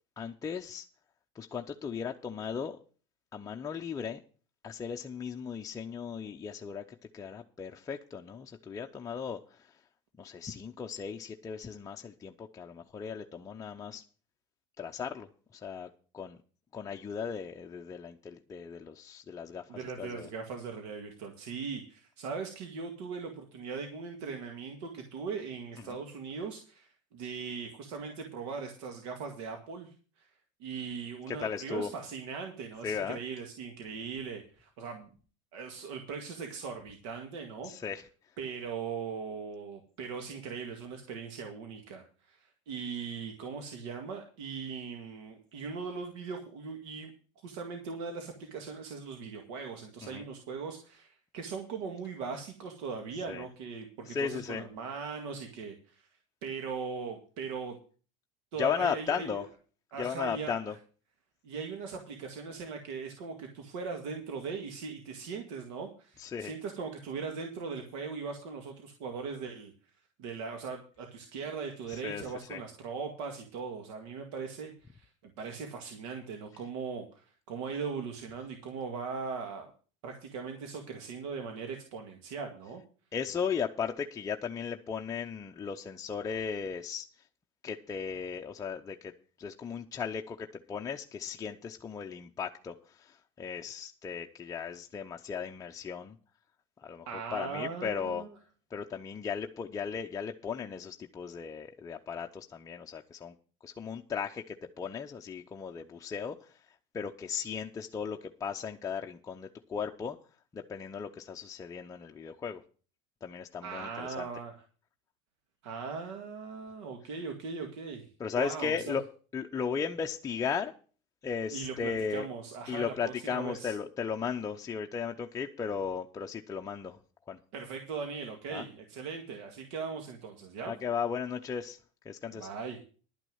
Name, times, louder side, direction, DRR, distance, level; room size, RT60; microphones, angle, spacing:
voice 1, 0.2-0.9 1.3-2.8 3.3-4.2 4.6-6.8 7.1-9.8 10.2-14.0 14.8-15.3 15.5-16.4 16.7-20.3 25.8-26.0 31.3-31.9 32.8-33.2 37.6-38.0 50.0-50.2 53.3-53.4 54.1-54.6 58.6-59.5 60.0-60.7 66.2-66.5 71.9-72.2 72.5-72.6 83.1-87.1 87.6-89.1 89.4-96.2 96.8-98.2 98.7-103.3 103.6-106.6 106.9-110.2 110.5-112.6 113.2-114.3 118.2-119.0 119.3-120.7 121.2-122.3 122.7-127.0 127.3-127.4 128.5-128.7 130.7-131.8 132.0-132.5, left 6 dB, 20° left, 2 dB, 0.7 m, -36 dB
voice 2, 19.7-30.3 30.6-35.1 35.5-37.7 38.4-56.1 56.4-57.8 58.5-59.4 59.9-60.7 61.4-69.7 70.2-75.1 75.4-79.7 80.0-82.8 97.1-98.3 113.6-114.5 115.6-118.1 118.4-119.0 121.5-123.7 127.5-130.7 132.3-132.8, right 5 dB, 75° right, 4 dB, 2.0 m, -39 dB
11.5 x 6.0 x 7.9 m, 0.40 s
supercardioid pair, 115°, 16 cm